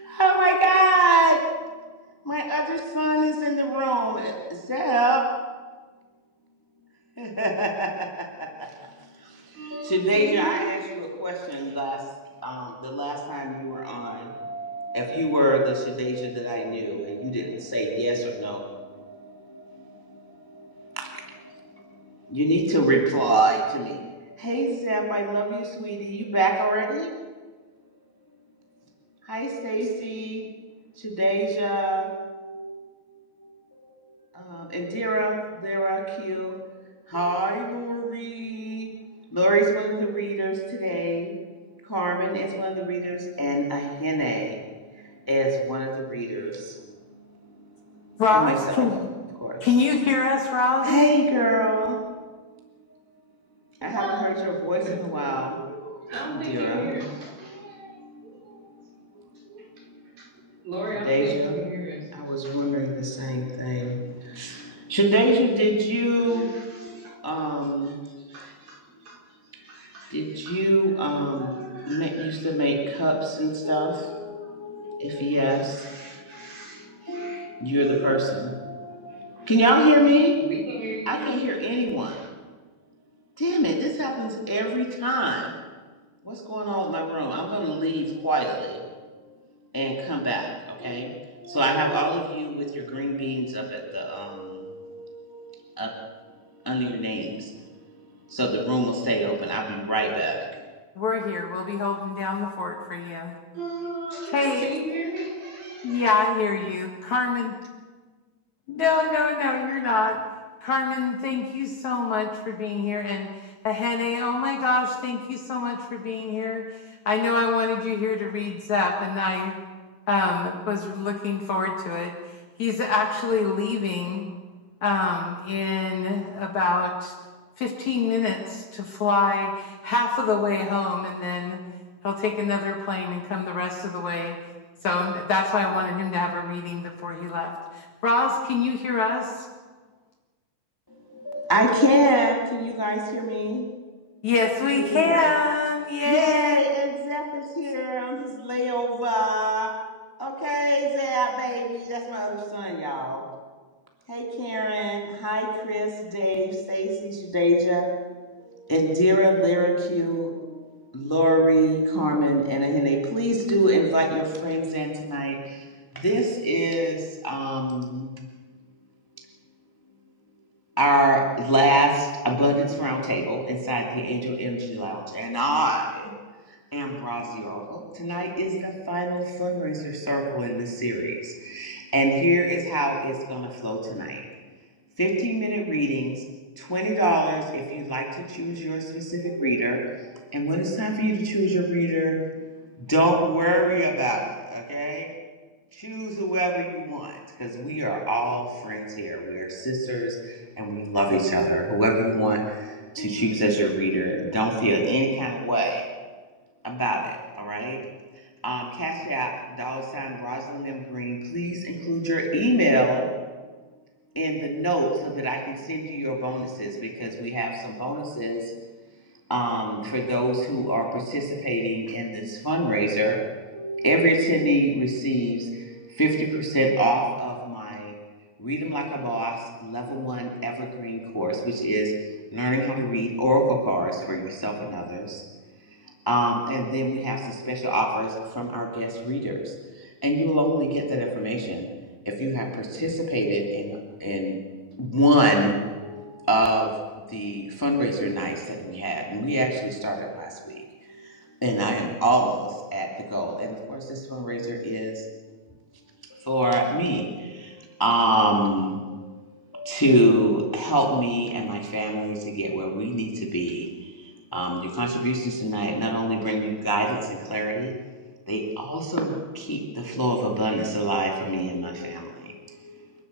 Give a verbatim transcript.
Oh my God! My other son is in the room. Zeb. Shadeja, I asked you a question last um, the last time you were on. If you were the Shadeja that I knew, and you didn't say yes or no. You need to reply to me. Hey, Zeb, I love you, sweetie. You back already? Hi, Stacy, Shadeja, um, Indira, Lara, Q. Hi, Lori. Lori's one of the readers today. Carmen is one of the readers, and Ahene is one of the readers. Roz, myself, can, of course. Can you hear us, Roz? Hey, girl. I haven't heard your voice in a while. I don't think you hear us. Lori, I don't think you hear us. I was wondering the same thing. Shadeja, did you, um, did you, um, make, used to make cups and stuff? If yes, you're the person. Can y'all hear me? We can hear you. I can't hear anyone. Damn it, this happens every time. What's going on in my room? I'm going to leave quietly and come back, okay? So I have all of you with your green beans up at the, um, up under your names. So the room will stay open. I'll be right back. We're here. We'll be holding down the fort for you. Hey. Can you hear me? Yeah, I hear you. Carmen. No, no, no, you're not. Carmen, thank you so much for being here. And Ahene, oh my gosh, thank you so much for being here. I know I wanted you here to read Zeb, and I um, was looking forward to it. He's actually leaving um, in about fifteen minutes to fly half of the way home, and then he'll take another plane and come the rest of the way. So that's why I wanted him to have a reading before he left. Roz, can you hear us? I can. Can you guys hear me? Yes, we can. Yay. Yay, and Zeb is here on his layover. Okay, Zeb, baby. That's my other son, y'all. Hey, Karen. Hi, Chris, Dave, Stacy, Shadeja, Indira, Lara, Q, Lori, Carmen, and Ahene. Please do invite your friends in tonight. This is um, our last Abundance Roundtable inside the Angel Energy Lounge, and I am Roz the Oracle. Tonight is the final fundraiser circle in this series, and here is how it's going to flow tonight. fifteen minute readings, twenty dollars if you'd like to choose your specific reader, and when it's time for you to choose your reader, don't worry about it, okay? Choose whoever you want, because we are all friends here. We are sisters, and we love each other. Whoever you want to choose as your reader, don't feel any kind of way about it, all right? Um, Cash App, dollar sign Rosalind M. Green. Please include your email in the notes so that I can send you your bonuses, because we have some bonuses um, for those who are participating in this fundraiser. Every attendee receives fifty percent off of my Read 'em Like a Boss Level one Evergreen course, which is learning how to read oracle cards for yourself and others. Um, and then we have some special offers from our guest readers. And you will only get that information if you have participated in, in one of the fundraiser nights that we had. And we actually started last week. And I am almost at the goal. And of course, this fundraiser is for me um, to help me and my family to get where we need to be. Um, your contributions tonight not only bring you guidance and clarity, they also keep the flow of abundance alive for me and my family.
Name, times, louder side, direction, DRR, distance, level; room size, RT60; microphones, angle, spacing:
voice 1, 0.1-1.4 2.3-4.3 4.7-5.2 7.2-7.9 9.7-12.0 12.4-17.5 17.7-18.6 22.3-23.9 24.4-27.1 29.3-30.4 31.2-32.1 34.5-36.5 37.1-38.9 39.3-41.3 41.9-44.5 45.3-46.5 48.3-48.9 49.4-49.6 50.8-52.0 53.8-55.5 56.5-56.8 61.0-61.5 62.2-64.0 64.4-64.5 64.9-66.5 67.2-67.9 70.1-71.6 71.9-75.7 77.1-78.7 79.5-80.3 81.1-82.1 83.4-85.4 86.3-88.8 89.7-90.4 90.8-91.1 91.5-92.6 92.9-94.6 95.8-95.9 96.7-97.3 98.3-100.4 141.2-143.6 144.6-145.2 146.0-149.7 150.2-153.2 154.1-157.8 158.7-160.2 160.9-165.3 166.0-167.0 167.2-168.0 170.8-171.9 172.2-176.0 176.7-181.1 181.5-184.2 185.0-186.1 186.7-188.0 188.4-189.8 190.3-192.1 192.9-194.2 194.5-195.0 195.8-197.1 197.4-200.1 200.6-202.4 202.9-205.8 206.6-207.0 207.4-207.8 208.4-209.3 209.6-213.0 214.1-215.4 215.7-216.7 217.0-218.4 219.3-223.1 223.5-225.4 226.0-227.9 228.4-229.3 229.7-231.9 232.3-235.2 236.1-237.2 237.4-238.1 238.3-239.3 240.0-241.7 242.2-242.4 242.8-243.7 244.0-244.3 244.9-245.5 245.8-245.9 246.3-246.7 247.1-248.3 248.7-249.5 249.8-250.3 251.4-253.8 254.1-254.9 256.3-257.0 257.8-258.7 259.5-263.1 263.3-263.6 264.3-267.0 267.3-267.7 268.3-269.1 269.5-269.6 269.9-272.0, right 1 dB, 10° left, 0 dB, 1.1 m, -24 dB
voice 2, 9.5-10.7 53.8-54.3 54.8-58.6 59.1-59.9 60.2-60.3 60.6-62.7 63.1-63.2 63.8-63.9 64.2-64.7 66.2-67.5 67.8-72.5 74.4-74.5 75.1-77.5 77.8-78.0 79.1-79.7 80.4-81.4 82.1-82.3 103.5-106.1 108.8-109.2, right 1 dB, 55° right, -2 dB, 6.7 m, -36 dB
voice 3, 48.2-49.1 49.6-50.9 101.0-103.3 104.3-104.7 105.8-107.5 108.7-110.2 110.6-116.6 117.1-119.6 120.1-122.1 122.6-124.3 124.8-127.2 127.6-131.6 132.0-134.4 134.8-139.5 144.2-146.6, left 4 dB, 55° left, 2 dB, 2.4 m, -25 dB
29.0 x 12.0 x 8.1 m, 1.4 s
omnidirectional pair, 4.9 m